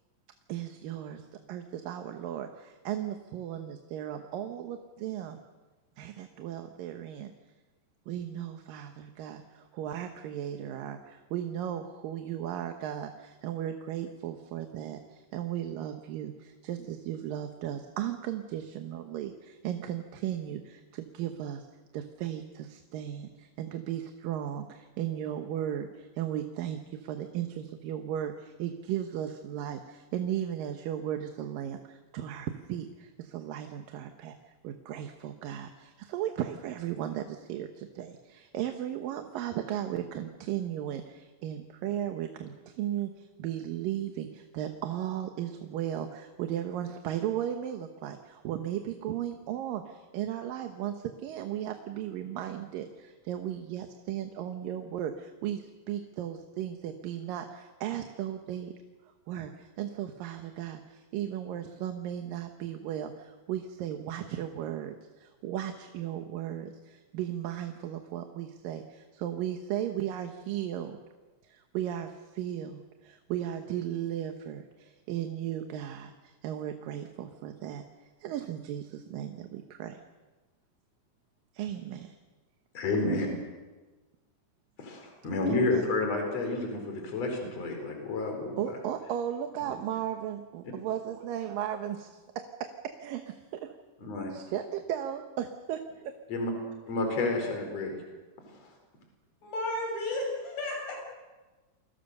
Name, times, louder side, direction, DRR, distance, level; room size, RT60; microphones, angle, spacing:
voice 1, 0.5-5.4 6.0-7.3 8.1-21.7 21.9-34.4 34.6-58.7 59.3-71.0 71.5-77.9 78.2-80.0 81.5-82.2 85.7-85.8 88.6-93.8 94.3-96.2, right 10 dB, 85° right, 6 dB, 2.9 m, -36 dB
voice 2, 82.7-83.3 84.8-88.8 89.7-89.8 94.0-94.3 96.3-96.5 96.9-98.0 98.6-98.7, left 2 dB, 50° left, 3 dB, 5.4 m, -30 dB
voice 3, 99.4-100.9, left 1 dB, 75° left, 1 dB, 8.5 m, -33 dB
29.0 x 23.0 x 6.7 m, 1.2 s
omnidirectional pair, 3.8 m